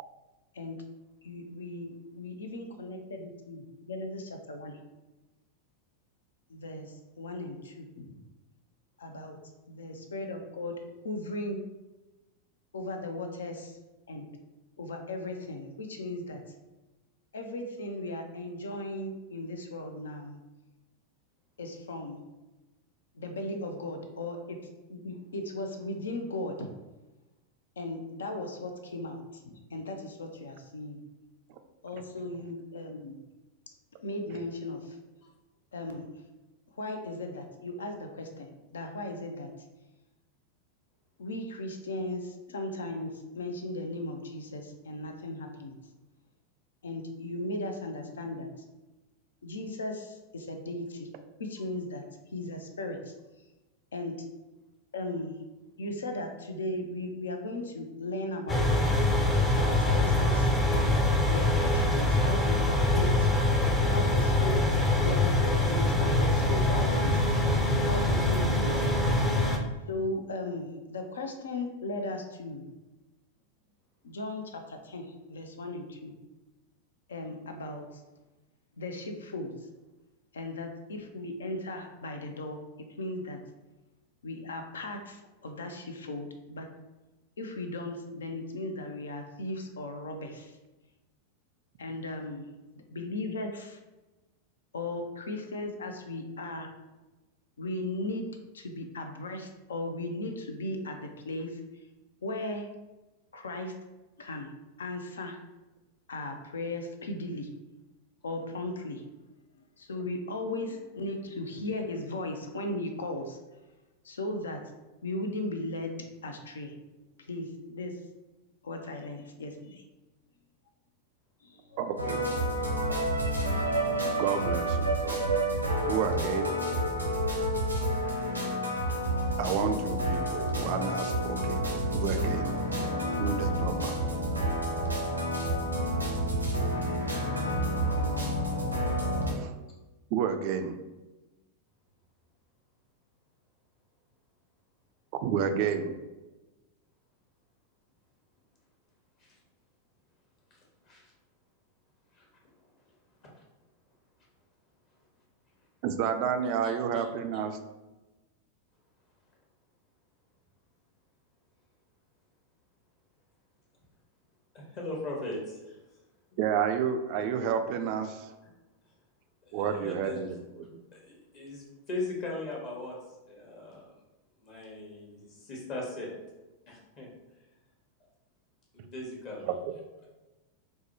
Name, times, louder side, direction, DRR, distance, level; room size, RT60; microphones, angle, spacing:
voice 1, 1.2-4.8 6.5-8.2 9.0-9.4 9.7-11.6 12.7-13.8 14.1-14.3 14.8-16.4 17.3-20.4 21.6-22.2 23.1-24.6 24.9-26.7 27.8-29.2 29.5-31.0 31.8-33.2 34.0-35.0 35.7-36.1 36.7-39.5 41.2-45.8 46.8-48.5 49.4-51.1 51.4-52.0 52.3-53.1 53.9-54.2 54.9-55.4 55.8-58.9 59.5-60.9 61.2-63.3 63.9-67.2 67.8-68.9 69.9-72.7 74.0-76.1 77.1-78.0 78.8-79.5 80.3-83.4 84.2-86.7 87.4-90.5 91.8-92.5 92.9-93.8 94.7-96.7 97.6-98.3 98.5-101.6 102.2-102.7 103.3-103.7 104.2-104.5 104.8-105.4 106.1-107.5 108.2-109.0 109.8-113.6 114.0-114.6 115.0-115.9 116.2-116.7 117.3-118.0 118.6-119.8 121.4-121.9, left 2 dB, 70° left, 5 dB, 0.4 m, -37 dB
sound 1, 58.5-69.6, left 2 dB, 15° left, 0.5 m, -24 dB
voice 2, 121.8-122.2 124.2-125.5 125.8-126.5 129.4-134.0 139.4-139.5 140.1-140.8 145.1-145.9 155.8-157.6 166.4-168.3 169.5-170.7 179.5-179.6, right 7 dB, 45° right, 8 dB, 0.3 m, -31 dB
sound 2, 122.0-139.3, right 1 dB, 90° right, 0.7 m, -29 dB
voice 3, 156.6-157.1 164.5-165.8 169.5-170.3 170.9-172.9 173.3-173.9 174.4-176.2 176.7-177.1 178.7-179.6, left 2 dB, 40° left, -2 dB, 1.0 m, -39 dB
4.7 x 2.1 x 2.8 m, 1.1 s
figure-of-eight pair, 90°, 0 cm